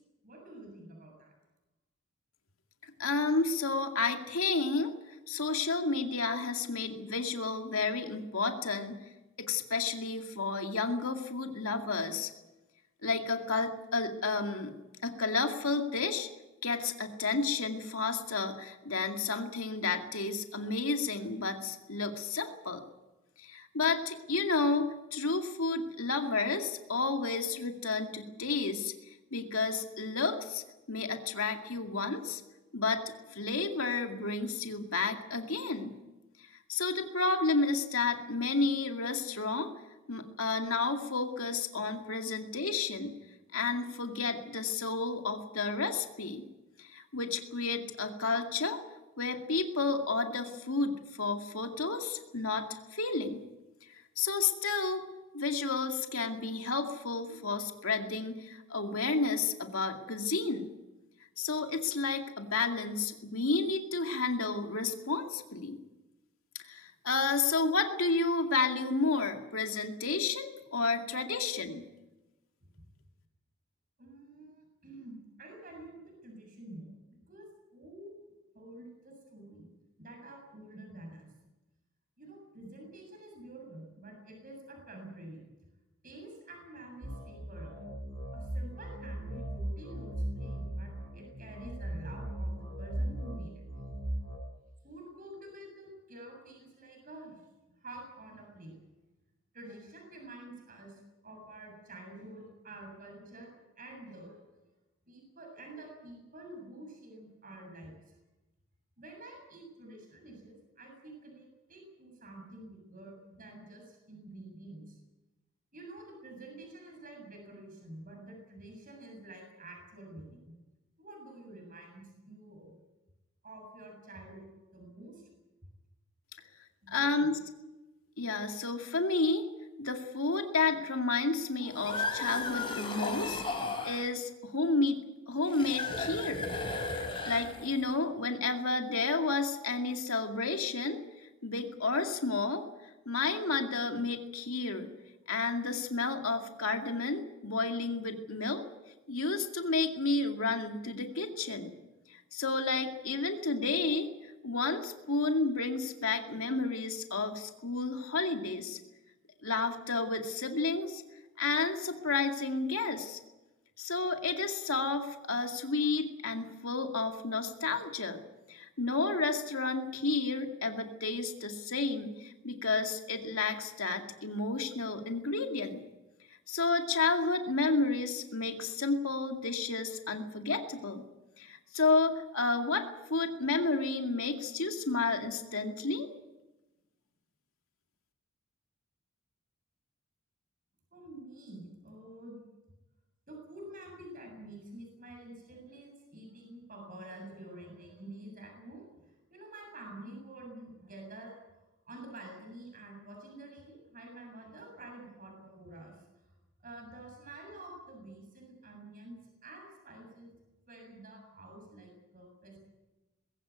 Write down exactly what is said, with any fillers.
What do you think about that? Um, so I think social media has made visual very important, especially for younger food lovers. Like a, col- a, um, a colorful dish gets attention faster than something that tastes amazing but looks simple. But you know, true food lovers always return to taste because looks may attract you once, but flavor brings you back again. So the problem is that many restaurants uh, now focus on presentation and forget the soul of the recipe, which create a culture where people order food for photos, not feeling. So, still, visuals can be helpful for spreading awareness about cuisine. So, it's like a balance we need to handle responsibly. Uh, so, what do you value more, presentation or tradition? Mm, I value the tradition more because food hold the story that are older than us. You know, presentation is beautiful, but it is a temporary. Taste and memory stay forever. A simple handmade roti looks plain, but it carries a love of the person who made it. Food cooked with care feels like a hug on a plate. Tradition reminds us of our childhood, our culture, and the people and the people who shaped our lives. When I eat traditional dishes, I feel connected to something bigger than just ingredients. You know, the presentation is like decoration, but the tradition is like actual meaning. What do you remind you of your childhood the most? What do Um, you think? Yeah, so for me, the food that reminds me of childhood the most is homemade homemade kheer. Like, you know, whenever there was any celebration, big or small, my mother made kheer, and the smell of cardamom boiling with milk used to make me run to the kitchen. So, like, even today, one spoon brings back memories of school holidays, laughter with siblings, and surprising guests. So it is soft, uh, sweet, and full of nostalgia. No restaurant here ever tastes the same because it lacks that emotional ingredient. So childhood memories make simple dishes unforgettable. So, uh, what food memory makes you smile instantly? For me, uh, the food memory that makes me smile instantly is eating pakoras during rainy days at home. You know, my family would gather on the balcony and watching the rain while my mother fried hot pakoras. Uh, the smell of the basin, onions, and spices filled the house like a festival.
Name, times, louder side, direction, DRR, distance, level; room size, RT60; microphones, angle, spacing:
voice 1, 0.2-1.3 71.3-71.4 74.0-78.1 78.5-79.7 80.0-81.3 82.2-85.5 86.0-88.0 88.3-93.6 94.8-97.4 97.8-98.8 99.5-103.5 103.8-104.4 105.1-108.2 109.0-115.0 115.7-120.5 121.0-122.7 123.4-125.3 126.8-127.3 190.9-192.4 193.3-201.3 201.9-206.0 206.6-210.3 210.7-212.6, right 1 dB, 40° right, 2 dB, 7.2 m, -49 dB
voice 2, 3.0-4.9 5.3-9.0 9.4-12.3 13.0-14.7 15.0-16.3 16.6-22.8 23.4-28.9 29.3-30.6 30.9-32.4 32.7-33.0 33.3-36.0 36.7-39.7 40.1-43.2 43.5-46.5 46.8-48.8 49.2-53.4 53.9-55.0 55.3-60.7 61.4-65.8 66.6-71.9 126.9-127.4 128.2-129.5 129.8-136.5 136.9-141.0 141.4-142.6 143.1-144.9 145.3-148.6 149.1-151.7 152.3-158.8 159.4-161.0 161.4-163.2 163.8-168.2 168.5-175.8 176.5-181.1 181.4-186.1, left 4 dB, 85° left, 5 dB, 2.3 m, -31 dB
sound 1, 87.0-94.4, right 1 dB, 65° right, 7.7 m, -38 dB
sound 2, 131.6-134.1 135.4-137.9, left 3 dB, 25° left, 4.2 m, -35 dB
21.5 x 16.5 x 9.5 m, 1.0 s
head